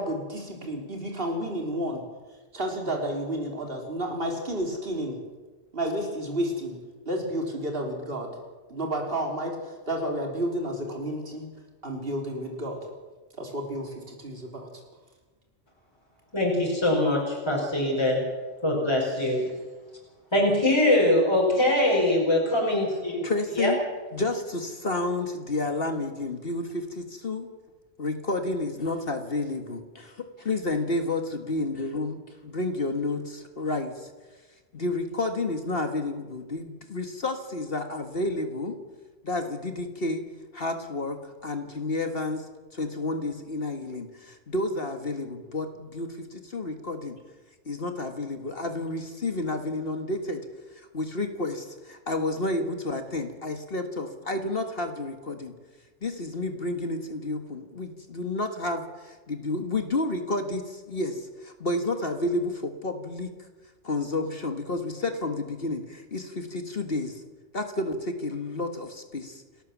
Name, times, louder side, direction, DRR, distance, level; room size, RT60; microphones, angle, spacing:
voice 1, 0.0-2.0 2.5-5.2 5.7-6.8 7.1-8.3 8.7-11.5 11.8-12.8 13.4-14.7, right 1 dB, 50° right, 1 dB, 3.9 m, -31 dB
voice 2, 16.3-18.2 18.6-19.4 20.3-23.2 23.6-23.7, left 1 dB, 20° left, -2 dB, 5.2 m, -23 dB
voice 3, 23.2-23.8 24.1-27.5 28.0-34.1 34.7-38.8 39.2-40.3 40.5-42.4 42.7-47.2 47.6-50.4 50.7-55.5 56.0-63.3 63.8-67.2 67.5-69.4, left 2 dB, 50° left, 6 dB, 1.8 m, -30 dB
29.5 x 12.5 x 7.3 m, 1.3 s
omnidirectional pair, 1.2 m